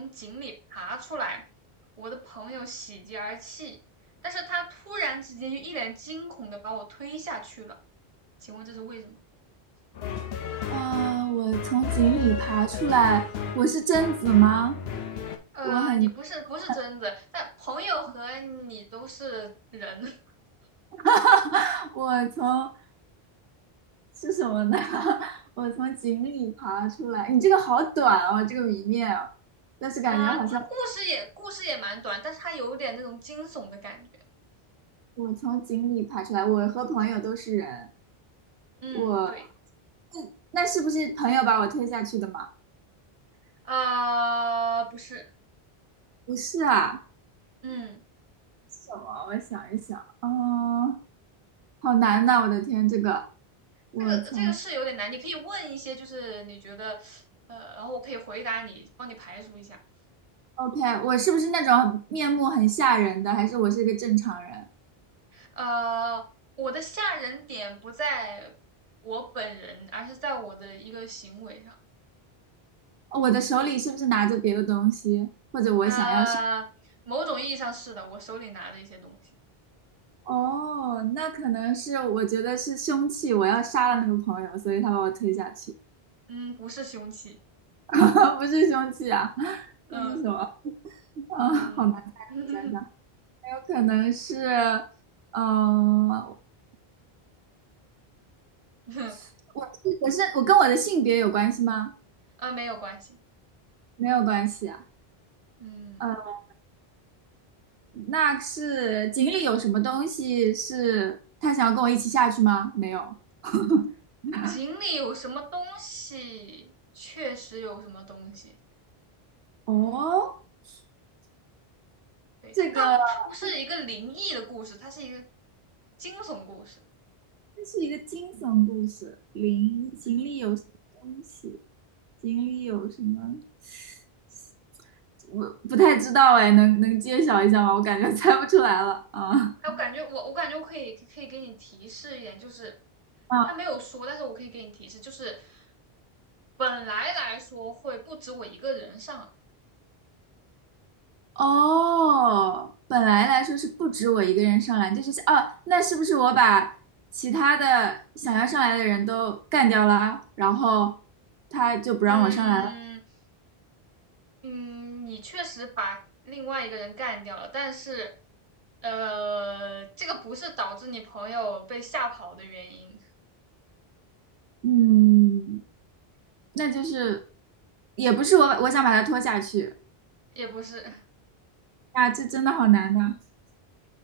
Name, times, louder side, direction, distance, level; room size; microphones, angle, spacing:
voice 1, 0.0-1.4 2.0-3.8 4.2-7.8 8.4-9.2 15.5-20.2 30.0-34.1 38.8-39.5 43.6-45.3 47.6-48.0 54.0-57.2 57.5-59.8 65.3-66.2 66.6-68.5 69.0-71.7 75.8-76.7 77.1-79.2 86.3-87.4 89.9-90.3 91.4-91.9 92.3-92.8 98.9-99.3 102.4-103.1 105.6-106.1 114.5-118.5 122.4-125.3 126.0-126.8 130.0-130.3 139.6-142.7 143.5-145.6 146.6-149.3 162.1-163.0 164.4-168.1 168.8-173.0 180.4-181.0, right 3 dB, 35° right, 1.2 m, -34 dB
sound 1, 9.9-15.4, left 7 dB, 80° left, 1.0 m, -32 dB
voice 2, 10.7-13.3 13.5-14.8 15.6-16.1 21.0-22.7 24.2-29.3 29.8-30.6 35.2-37.9 38.9-39.3 40.1-42.5 46.3-47.0 48.9-51.0 51.8-53.3 53.9-54.5 60.6-64.6 73.1-76.4 80.3-85.7 87.9-90.5 90.8-92.8 93.4-94.9 95.3-96.3 99.6-101.9 104.0-104.8 106.0-106.4 108.0-111.2 111.4-113.1 113.4-113.9 114.2-114.6 119.7-120.4 122.6-123.5 127.6-130.6 131.0-131.6 132.2-133.4 133.7-133.9 135.3-139.5 143.3-143.5 151.4-156.7 157.1-160.9 161.5-162.7 174.6-175.6 176.6-177.2 178.0-179.7 181.9-183.1, right 9 dB, 80° right, 0.9 m, -23 dB
7.6 x 4.9 x 2.7 m
omnidirectional pair, 1.0 m